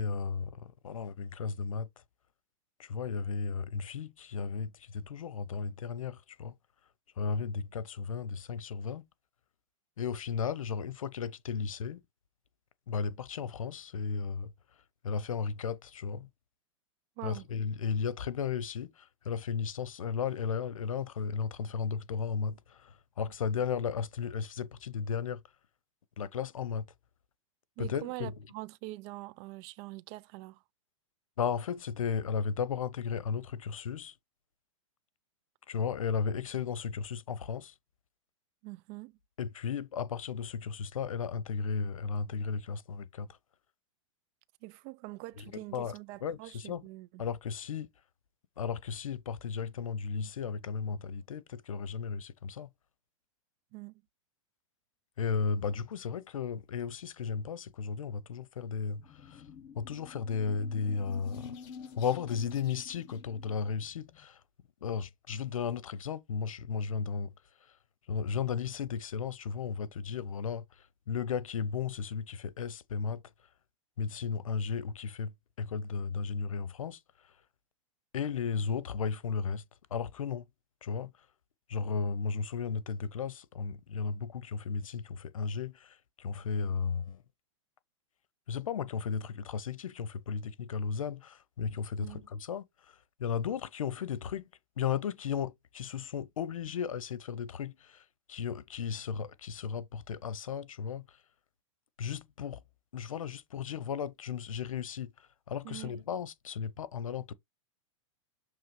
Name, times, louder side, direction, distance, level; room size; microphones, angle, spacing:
voice 1, 0.0-1.9 2.8-6.5 7.2-9.0 10.0-12.0 12.9-14.5 15.0-16.3 17.2-25.4 26.2-26.9 27.8-28.3 31.4-34.1 35.7-37.7 39.4-43.4 45.4-45.9 46.2-46.8 47.2-47.9 48.6-52.7 55.2-59.4 59.7-61.6 62.0-64.4 64.8-67.3 68.1-73.2 74.0-77.0 78.1-79.6 79.9-80.4 80.8-81.1 81.7-87.2 88.5-94.5 94.8-101.2 102.0-102.6 102.9-107.3, left 6 dB, 85° left, 0.8 m, -35 dB
voice 2, 27.8-30.6 38.6-39.2 44.6-47.2 53.7-54.0 92.0-92.2 105.6-106.0, right 20 dB, 40° right, 0.6 m, -44 dB
sound 1, 58.9-64.2, left 6 dB, 45° left, 3.1 m, -49 dB
6.8 x 3.3 x 4.7 m
hypercardioid pair, 130°, 17 cm